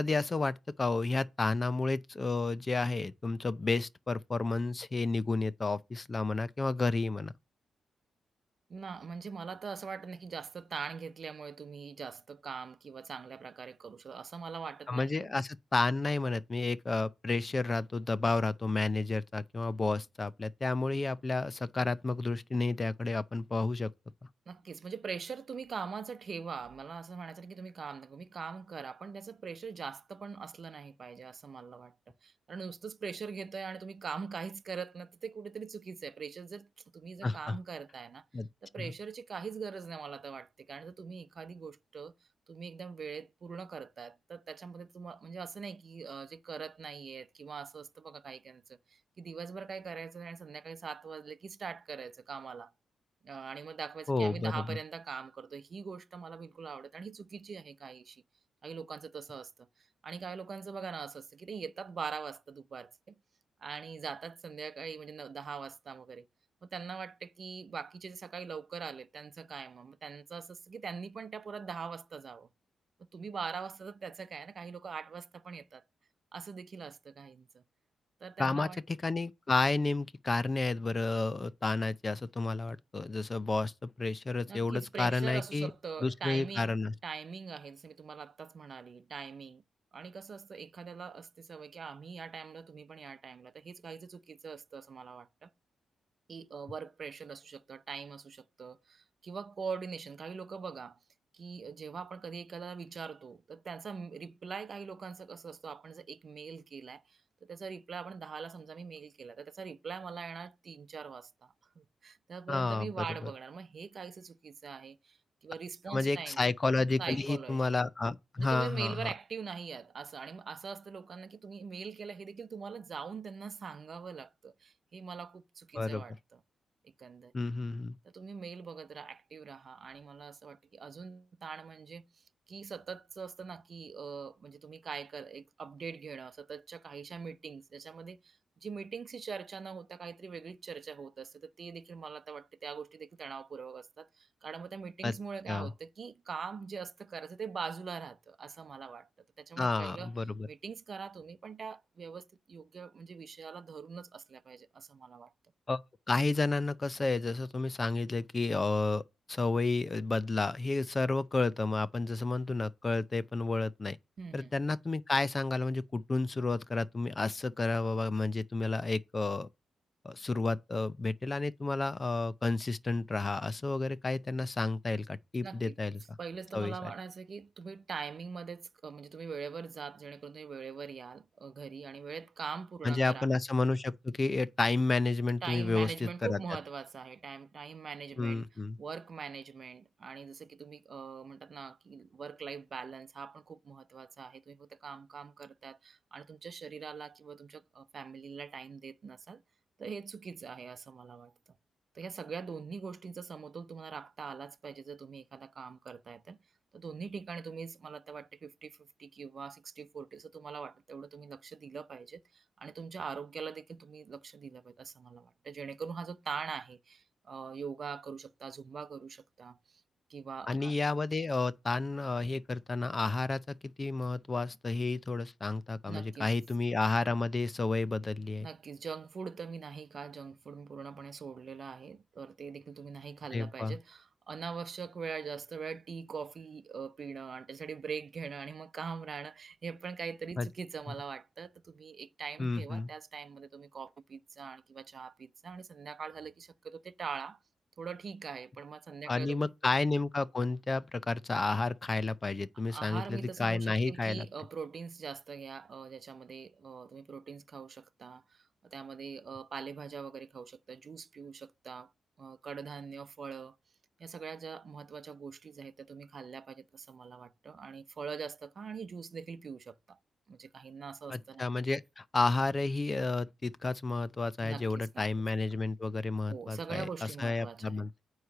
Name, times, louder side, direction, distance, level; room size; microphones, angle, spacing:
voice 1, 0.0-7.3 14.9-23.9 37.2-37.5 38.3-38.5 54.1-54.8 78.4-85.7 86.0-86.9 112.5-113.3 115.9-119.1 125.7-126.0 127.3-128.0 145.0-145.1 145.5-145.7 149.6-150.5 155.7-155.8 156.1-159.0 159.3-164.0 164.3-169.5 170.0-176.2 176.5-176.7 182.8-186.4 188.2-188.8 220.5-228.5 233.3-233.8 240.4-240.5 242.4-242.9 249.1-254.3 271.1-276.9 277.2-278.0, left 3 dB, 35° left, 0.6 m, -31 dB
voice 2, 8.7-15.3 24.5-31.9 32.2-36.7 36.9-38.2 38.6-42.1 42.5-52.7 53.2-58.2 58.6-63.2 63.6-66.3 66.6-72.5 73.1-75.8 76.3-77.6 78.2-78.8 84.5-86.8 87.0-89.6 89.9-95.5 96.3-101.0 101.3-116.4 117.0-117.8 118.4-126.4 127.0-127.3 128.1-149.1 149.4-150.1 150.5-155.3 164.2-164.5 175.4-175.8 176.2-183.3 185.4-188.4 188.8-199.4 199.8-201.3 201.9-206.4 206.7-219.8 220.1-220.7 225.9-226.3 228.4-247.4 247.8-249.5 252.7-261.9 262.2-263.6 264.0-270.0 270.3-271.4 274.4-274.7 274.9-275.0 276.3-277.9, right 5 dB, 55° right, 0.7 m, -43 dB
9.4 x 3.2 x 6.7 m
cardioid pair, 65°, 0 cm